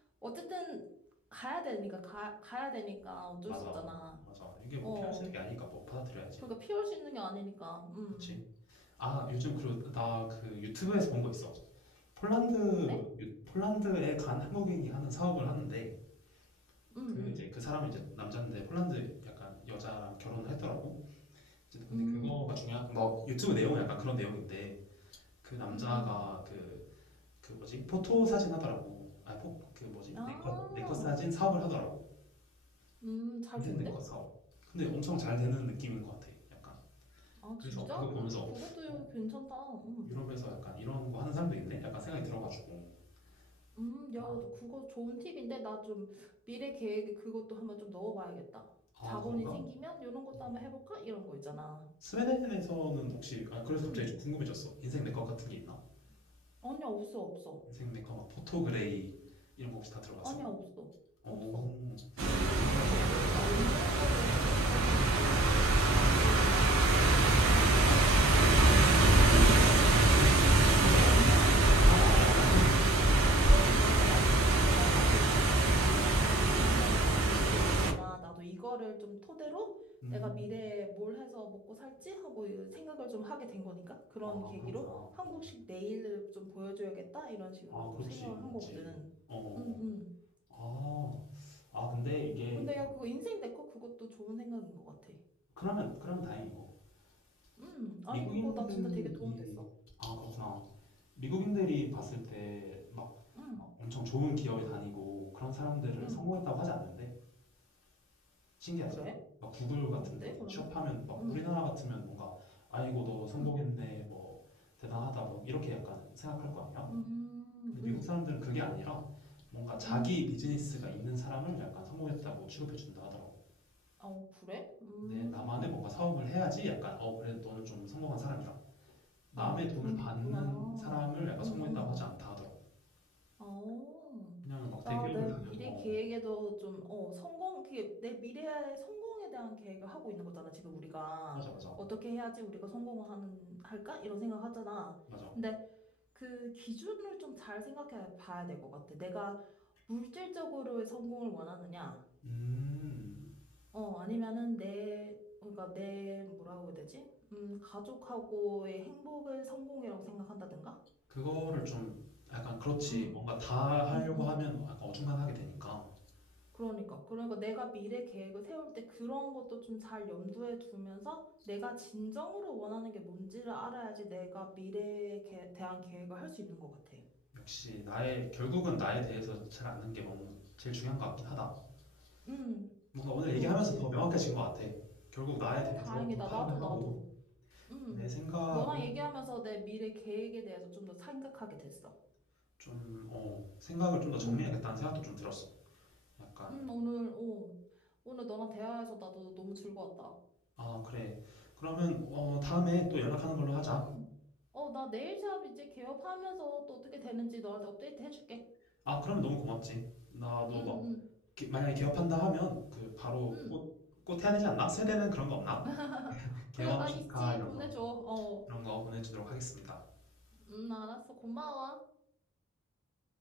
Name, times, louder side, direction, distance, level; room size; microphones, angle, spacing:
voice 1, 0.2-0.9 1.3-4.2 4.8-5.3 6.4-8.3 12.7-13.0 16.9-17.4 21.9-22.4 25.7-26.2 30.1-31.1 33.0-34.0 37.4-40.1 43.7-48.7 49.0-51.9 53.8-54.1 56.6-57.6 60.2-60.9 61.3-61.7 62.8-65.6 65.9-67.1 71.1-71.6 73.5-75.8 76.2-79.8 80.1-89.1 89.5-90.1 92.6-95.2 97.6-99.7 103.3-103.7 106.0-106.3 108.9-109.2 110.0-110.7 111.1-111.5 113.3-113.6 116.9-118.1 119.8-120.6 124.0-125.9 129.4-131.0 131.4-132.0 133.4-141.4 141.8-145.0 145.3-145.6 146.2-149.5 149.9-152.0 153.7-160.8 162.9-163.1 163.9-164.4 166.5-177.0 182.3-182.7 183.4-183.9 185.5-187.0 187.7-188.1 188.5-191.9 194.2-194.5 196.5-197.6 198.1-200.2 203.8-204.0 204.5-208.5 210.5-211.0 213.3-213.6 215.6-218.5 220.5-221.8, equal, 5° right, 0.4 m, -43 dB
voice 2, 3.5-3.9 4.3-6.4 8.2-8.4 8.7-11.6 11.8-15.9 16.3-16.4 17.1-27.1 27.4-32.0 33.6-34.2 34.7-36.3 36.6-36.8 37.2-37.3 37.6-39.0 40.1-42.9 43.4-43.5 48.9-49.6 52.0-55.9 57.7-59.1 59.6-60.3 61.2-62.9 67.5-73.7 74.0-74.2 80.0-80.3 84.2-84.5 84.8-85.4 87.7-88.9 89.3-89.7 90.5-92.7 95.6-96.7 98.1-99.6 100.0-100.7 101.2-103.1 103.8-107.1 108.6-109.0 109.5-114.4 114.8-117.0 117.7-123.3 125.1-128.6 128.9-129.0 129.3-132.5 134.4-135.9 141.3-141.8 145.1-145.3 152.2-153.3 161.1-161.9 162.3-165.9 177.3-181.6 182.0-182.1 182.9-184.7 185.1-186.9 187.5-188.9 192.6-195.5 196.2-196.7 200.6-204.0 208.9-209.8 210.1-210.8 211.4-213.6 214.1-215.7 216.1-217.7 218.5-219.8, left 2 dB, 80° left, 0.6 m, -38 dB
sound 1, 62.2-77.9, right 2 dB, 75° right, 0.5 m, -25 dB
2.9 x 2.3 x 2.5 m
head